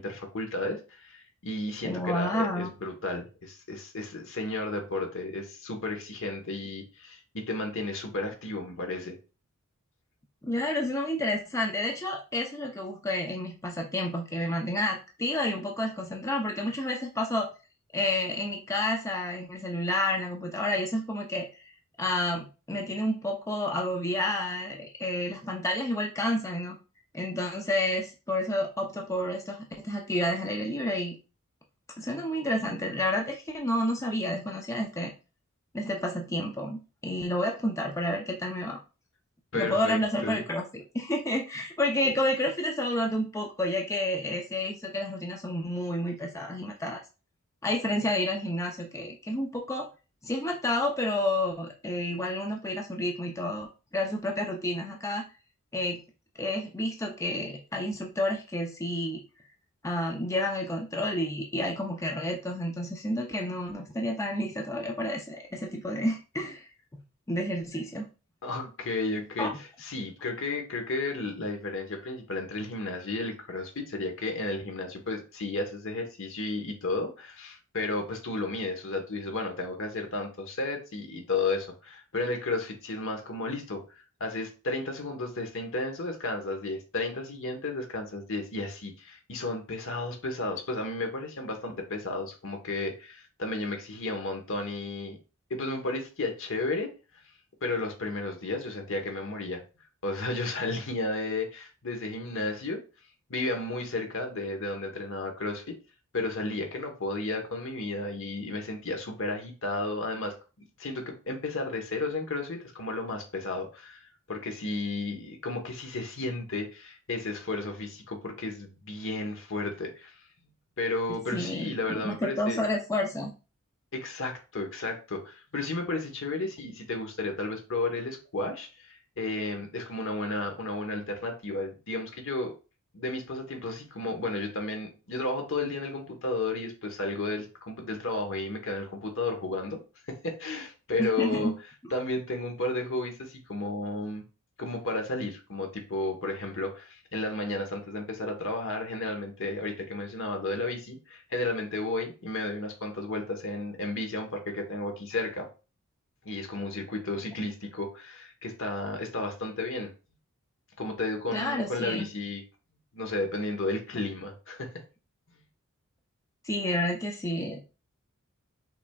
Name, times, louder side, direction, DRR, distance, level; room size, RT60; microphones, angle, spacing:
voice 1, 0.0-9.2 39.5-40.4 68.4-95.2 95.5-96.9 97.6-99.6 100.0-102.8 103.3-105.7 106.1-110.3 110.8-114.0 114.3-120.1 120.8-122.6 123.9-132.5 132.9-139.8 140.1-141.5 141.9-144.2 144.6-155.5 156.2-159.9 160.8-162.4 162.9-164.8 165.3-165.4, left 2 dB, 65° left, 3 dB, 1.1 m, -33 dB
voice 2, 1.8-2.7 10.4-17.5 17.9-21.7 22.0-26.8 27.1-31.1 32.0-35.1 35.7-38.8 39.5-47.0 47.6-49.9 50.2-53.7 53.9-55.3 55.7-56.0 56.4-59.2 59.8-66.7 67.3-68.1 69.4-69.5 121.1-123.3 141.0-141.5 161.3-162.1 166.4-167.6, left 1 dB, 15° left, 1 dB, 0.6 m, -30 dB
5.8 x 3.4 x 2.3 m, 0.32 s
head